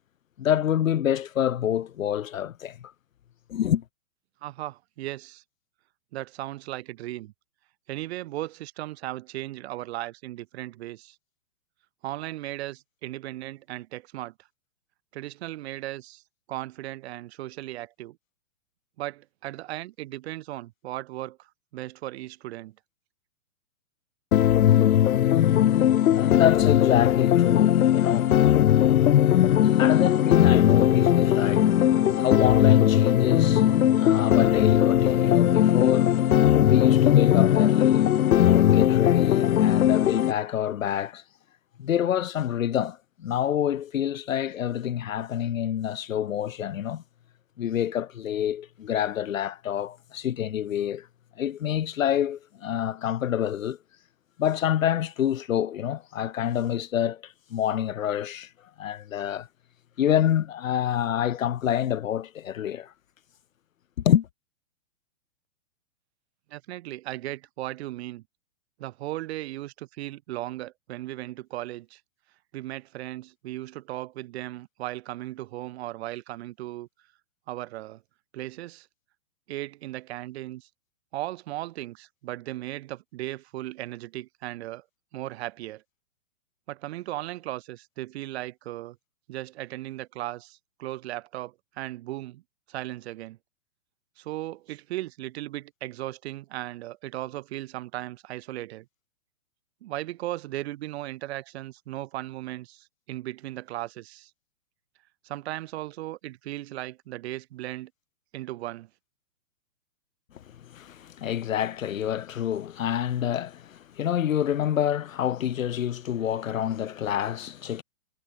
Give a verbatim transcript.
That would be best for both worlds, I would think. Haha, yes, that sounds like a dream. Anyway, both systems have changed our lives in different ways. Online made us independent and tech smart. Traditional made us confident and socially active. But at the end, it depends on what work best for each student. That's exactly true. You know, another thing I noticed is like how online changes uh, our daily routine. You know, before we used to wake up early, you know, get ready, and uh, we'll pack our bags. There was some rhythm. Now it feels like everything happening in uh, slow motion. You know, we wake up late, grab the laptop, sit anywhere. It makes life uh, comfortable, but sometimes too slow. You know, I kind of miss that morning rush, and uh, even uh, I complained about it earlier. Definitely, I get what you mean. The whole day used to feel longer when we went to college. We met friends, we used to talk with them while coming to home or while coming to our uh, places, ate in the canteens, all small things, but they made the day full, energetic, and uh, more happier. But coming to online classes, they feel like uh, just attending the class, close laptop, and boom, silence again. So it feels little bit exhausting and uh, it also feels sometimes isolated. Why? Because there will be no interactions, no fun moments in between the classes. Sometimes also it feels like the days blend into one. Exactly, you are true. And uh, you know, you remember how teachers used to walk around their class, checking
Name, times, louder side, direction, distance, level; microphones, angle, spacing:
voice 1, 0.4-2.9 3.5-3.8 25.8-29.1 29.6-36.2 36.6-41.2 41.8-47.0 47.6-51.1 51.4-53.8 54.4-58.5 58.8-59.5 60.0-62.9 64.0-64.3 110.3-117.8, left 10 dB, 65° left, 2.8 m, -27 dB
voice 2, 4.4-5.4 6.1-7.3 7.9-11.2 12.0-14.3 15.1-16.2 16.5-18.2 19.0-22.7 66.5-68.2 68.8-72.0 72.5-76.9 77.5-78.0 78.3-78.9 79.5-80.7 81.1-84.8 85.1-85.8 86.7-89.0 89.3-92.4 92.7-93.4 94.2-98.9 99.8-104.3 105.2-107.9 108.3-108.9, right 16 dB, 45° right, 5.9 m, -36 dB
sound 1, 24.3-40.3, left 11 dB, 85° left, 0.8 m, -19 dB
hypercardioid pair, 140°, 42 cm